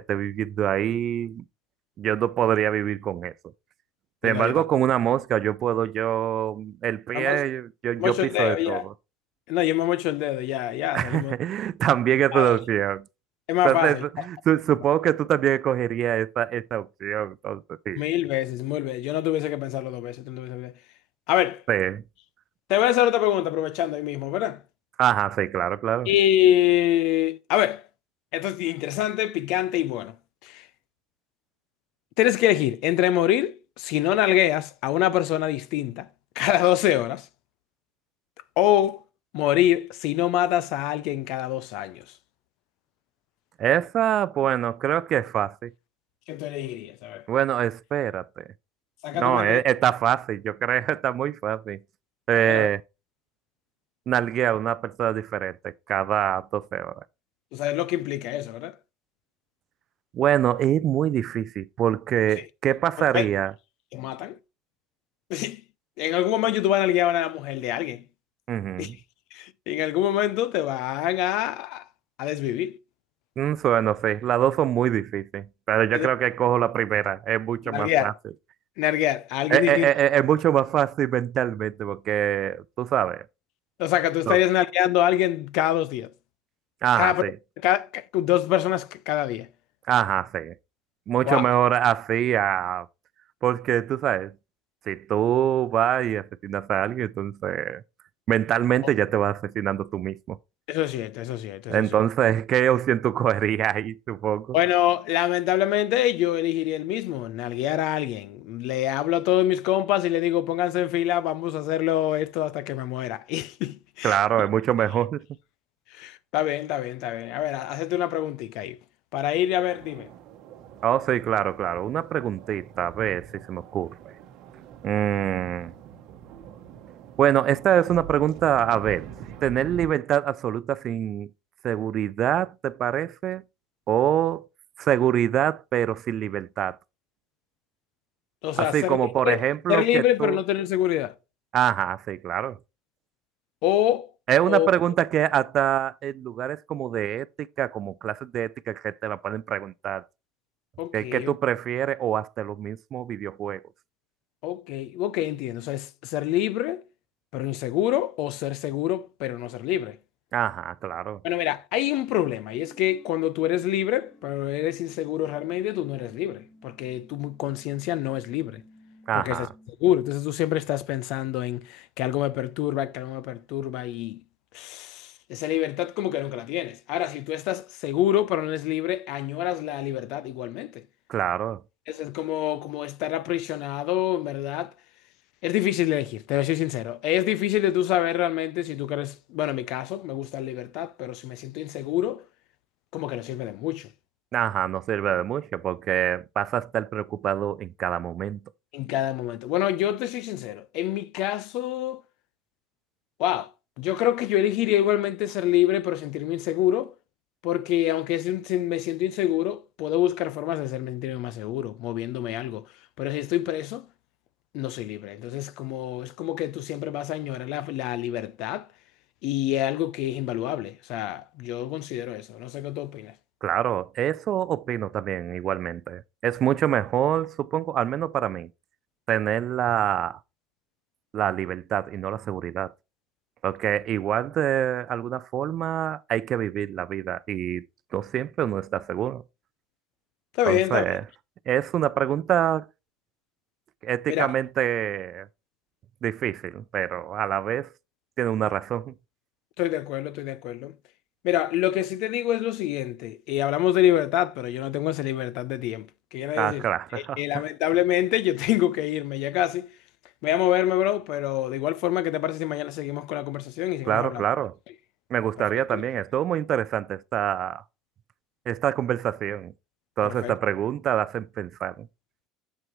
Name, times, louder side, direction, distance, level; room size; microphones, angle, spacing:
voice 1, 0.0-1.4 2.0-3.3 4.2-8.9 10.9-13.1 13.6-18.0 21.7-22.0 25.0-26.1 43.6-45.7 47.3-48.4 49.1-51.8 52.3-52.8 54.1-56.9 60.1-63.5 68.5-69.0 73.4-78.1 79.5-83.3 84.3-84.4 86.8-87.3 89.9-90.5 91.1-92.9 93.4-94.3 94.9-97.8 98.3-100.4 101.7-104.6 114.0-115.2 120.8-124.1 124.8-125.7 127.2-129.1 129.4-131.3 131.6-133.4 133.9-134.5 134.8-136.8 138.5-140.4 141.5-142.6 144.3-150.0 150.9-153.6 160.3-161.2 169.1-169.5 181.1-181.6 194.3-198.4 223.4-228.5 229.1-230.2 231.1-232.7 233.4-237.7 237.9-239.2 240.5-241.0 241.5-242.6 243.8-245.3 246.0-247.7 248.2-248.9 256.4-257.2 263.9-264.5 265.1-267.6 268.5-269.5 270.0-271.9, right 11 dB, 40° right, 0.3 m, -25 dB
voice 2, 4.2-4.6 7.1-7.4 8.0-8.8 9.5-11.3 12.3-12.6 13.5-14.0 18.0-20.7 21.3-21.6 22.7-24.6 26.1-27.8 28.3-30.2 30.4-30.7 32.2-36.1 36.4-37.3 38.6-39.0 39.3-42.0 46.3-47.2 49.0-49.6 52.3-52.7 57.5-58.7 63.1-63.3 63.9-64.4 65.3-65.6 66.0-68.0 68.8-68.9 69.3-71.8 72.2-72.8 75.9-76.1 77.7-78.1 78.8-79.9 83.8-86.1 87.0-87.2 87.6-89.5 91.2-91.5 100.7-101.9 104.5-114.2 115.9-118.8 119.1-120.1 138.4-139.0 139.2-139.4 139.7-141.1 143.6-144.1 144.5-144.7 150.8-151.3 154.4-156.8 157.3-160.0 161.2-168.6 169.1-169.5 169.8-174.2 174.5-180.8 181.9-184.7 185.4-192.2 192.9-193.9 198.7-202.0 203.2-203.5 203.8-206.9 207.4-212.7 213.0-213.9 214.5-218.7 219.2-223.1 240.4-241.0 244.1-244.3 249.6-250.7 251.2-255.9 256.1-256.6 257.2-259.7 260.2-264.2 265.7-265.8 270.0-270.4, left 13 dB, 65° left, 0.5 m, -26 dB
sound 1, 119.7-129.9, right 8 dB, 55° right, 0.9 m, -44 dB
sound 2, 162.6-169.7, left 1 dB, 15° left, 2.0 m, -54 dB
7.9 x 7.5 x 3.1 m
cardioid pair, 150°, 0 cm